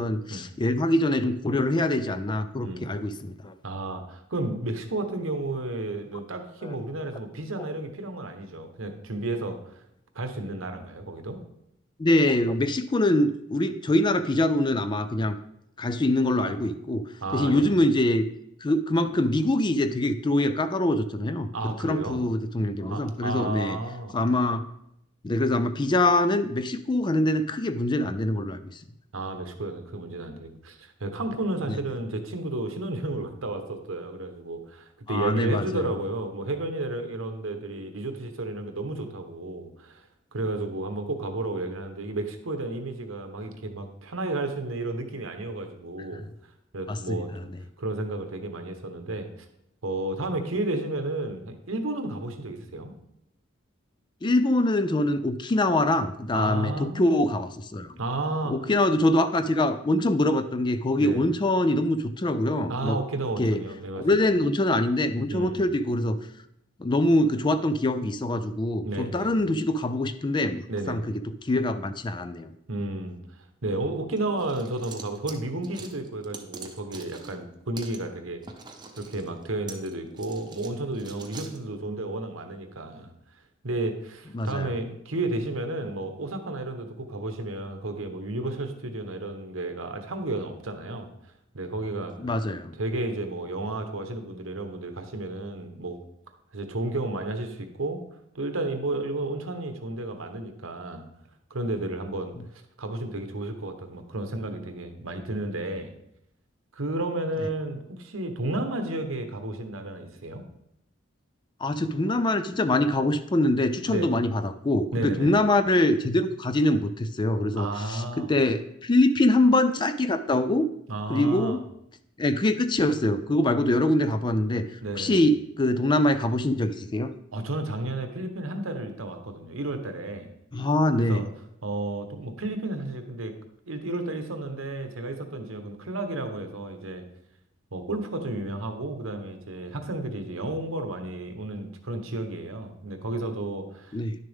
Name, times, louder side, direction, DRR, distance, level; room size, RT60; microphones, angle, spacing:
voice 1, 0.0-3.5 6.6-6.7 7.6-7.7 12.0-15.4 15.8-17.0 17.3-18.3 18.6-21.5 21.8-23.8 24.1-24.6 25.2-28.8 35.1-35.6 46.9-47.2 54.2-57.9 58.5-63.0 63.4-63.6 64.0-66.2 66.8-71.0 71.4-72.5 84.3-84.7 92.2-92.7 111.6-120.7 121.1-121.6 122.2-127.1 130.5-131.2 143.9-144.2, left 1 dB, 25° left, 12 dB, 0.4 m, -24 dB
voice 2, 3.6-9.8 10.1-11.4 16.4-16.5 17.2-17.7 21.5-22.2 22.9-24.2 29.1-46.2 46.7-47.5 47.8-49.5 49.8-52.9 56.3-57.2 58.0-58.6 61.0-61.2 62.7-64.2 65.3-65.6 68.8-69.3 70.7-71.0 72.7-78.4 79.0-83.1 83.6-91.1 91.5-92.3 92.7-96.0 96.5-98.0 98.3-101.1 101.5-105.9 106.7-110.5 113.9-114.1 114.9-115.4 117.6-118.3 120.9-121.6 124.8-125.2 127.3-130.3 131.0-131.3 131.6-133.3 133.7-137.0 137.7-144.0, right 2 dB, 85° right, 6 dB, 1.1 m, -32 dB
sound 1, 74.2-77.4 77.8-78.0 78.4-81.6, right 4 dB, 20° right, 0.7 m, -44 dB
10.5 x 6.6 x 3.6 m, 0.78 s
head